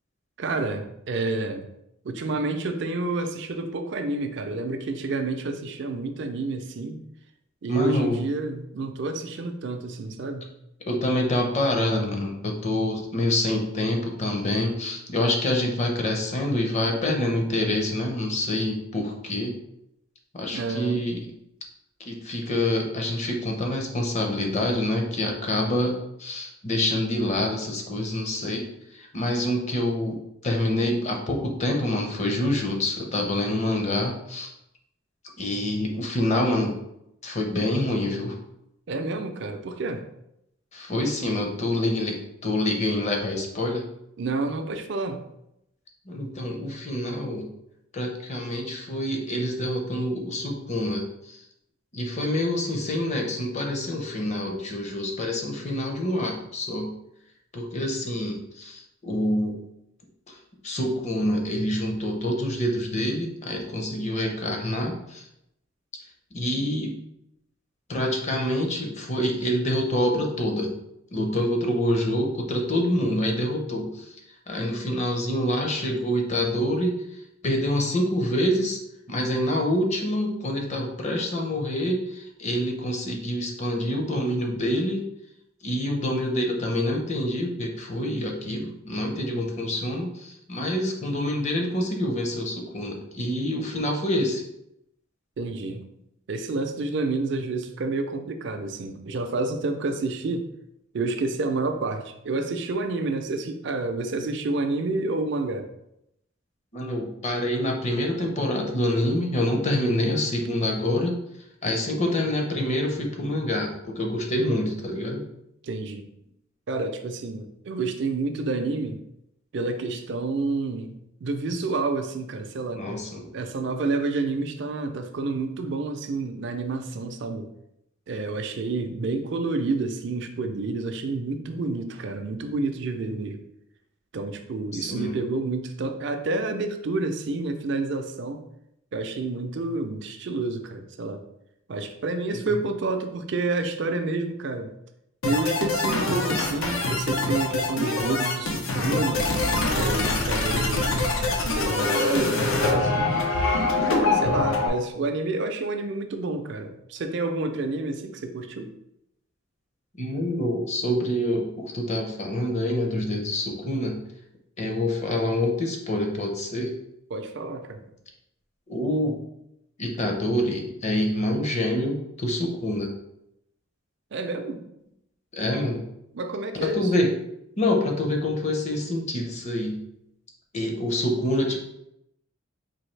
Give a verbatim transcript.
Cara, é, ultimamente eu tenho assistido pouco anime, cara. Eu lembro que antigamente eu assistia muito anime, assim, e hoje em Mano, dia não tô assistindo tanto, assim, sabe? eu também tenho uma parada, mano. Eu tô meio sem tempo também. Eu acho que a gente vai crescendo e vai perdendo interesse, né? Não sei por quê. Acho É, que, que fica, a gente fica com tanta responsabilidade, né? Que acaba deixando de lado essas coisas, não sei. Mas um que eu terminei há pouco tempo, mano, foi Jujutsu. Eu tava lendo um mangá e o final, mano, foi bem ruim, viu? é mesmo, cara. Por quê? Foi sim, mano. Tu liga, tu liga em levar spoiler? Não, não pode falar. Então, o final praticamente foi eles derrotando o Sukuna. E foi meio assim, sem nexo. Não parecia um final de Jujutsu, parecia um final de um arco só. Porque assim, o Sukuna, ele juntou todos os dedos dele, aí ele conseguiu reencarnar e praticamente foi, ele derrotou a obra toda. Lutando contra o Gojo, contra todo mundo, aí derrotou. Aí no finalzinho lá chegou o Itadori, perdeu umas cinco vezes, mas aí na última, quando ele estava prestes a morrer, ele conseguiu expandir o domínio dele. E o domínio dele eu também não entendi o que que foi aquilo, não entendi como funciona, mas com o domínio dele ele conseguiu vencer o Sukuna. E o final foi esse. Entendi. Esse lance dos domínios às vezes fica meio complicado, assim. Já faz um tempo que eu assisti, eu esqueci a maior parte. Eu assisti o anime, né? Você, assi- ah, você assistiu o anime ou o mangá? Mano, eu parei na primeira temporada do anime, eu não terminei a segunda agora. Aí assim que eu terminei a primeira, eu fui pro mangá, porque eu gostei muito, tá ligado? Entendi. Cara, tipo assim, eu gostei muito do anime pela questão do visual, assim, cara, sei lá. Nossa, Essa nova leva de animes tá, tá ficando muito bom, assim, na animação, sabe? É, eu achei bem colorido, assim, os poderes, eu achei muito bonito, cara, muito bonito de ver mesmo. Então, tipo, isso me sim. pegou muito, então, até a abertura, assim, a finalização, eu achei muito, muito estiloso, cara, sei lá. Acho que pra mim esse foi o ponto alto, porque a história mesmo, cara. Eu esqueci um pouco assim, eu sei que tem a questão dos poderes do Sukuna, é, os poderes é, sei lá, mas o anime, eu achei um anime muito bom, cara. Você tem algum outro anime assim que você curtiu? Mano, sobre o que tu tava falando aí, né, dos dedos do Sukuna, eu vou falar um outro spoiler, pode ser? Pode falar, cara. O Itadori é irmão gêmeo do Sukuna. É mesmo? É, mano, Mas como é que pra é tu isso? ver. Não, pra tu ver como foi sem sentido isso aí. E, o Sukuna, tipo,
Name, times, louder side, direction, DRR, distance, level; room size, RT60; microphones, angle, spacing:
voice 1, 0.4-1.7 2.0-7.0 7.6-10.5 20.5-21.0 38.9-40.0 44.2-45.2 95.4-95.8 96.3-100.5 100.9-105.7 115.6-116.1 116.7-119.0 119.5-121.0 121.2-122.8 123.3-127.5 128.1-133.4 134.1-138.4 138.9-141.2 141.7-144.7 145.2-149.3 149.7-150.9 151.5-153.2 154.1-158.7 167.1-167.8 174.1-174.6 176.1-176.9, right 3 dB, 60° right, 6 dB, 0.4 m, -29 dB
voice 2, 7.7-8.2 10.9-19.5 20.3-21.3 22.0-28.6 28.9-34.5 35.4-36.8 37.2-38.4 40.7-42.1 42.4-43.8 46.1-47.5 47.9-51.4 51.9-57.0 57.5-59.6 60.3-60.4 60.6-65.3 66.3-66.9 67.9-70.8 71.1-74.2 74.5-78.8 79.1-85.1 85.6-94.4 106.7-111.2 111.6-115.2 122.7-123.3 134.7-135.2 142.3-142.6 160.0-164.0 164.6-166.7 168.7-169.2 169.8-172.9 175.3-175.9 176.5-177.1 177.6-179.8 180.5-181.6, left 1 dB, 35° left, 2 dB, 0.6 m, -26 dB
sound 1, 145.2-154.7, left 2 dB, 90° left, 0.6 m, -24 dB
4.1 x 2.7 x 3.2 m, 0.80 s
head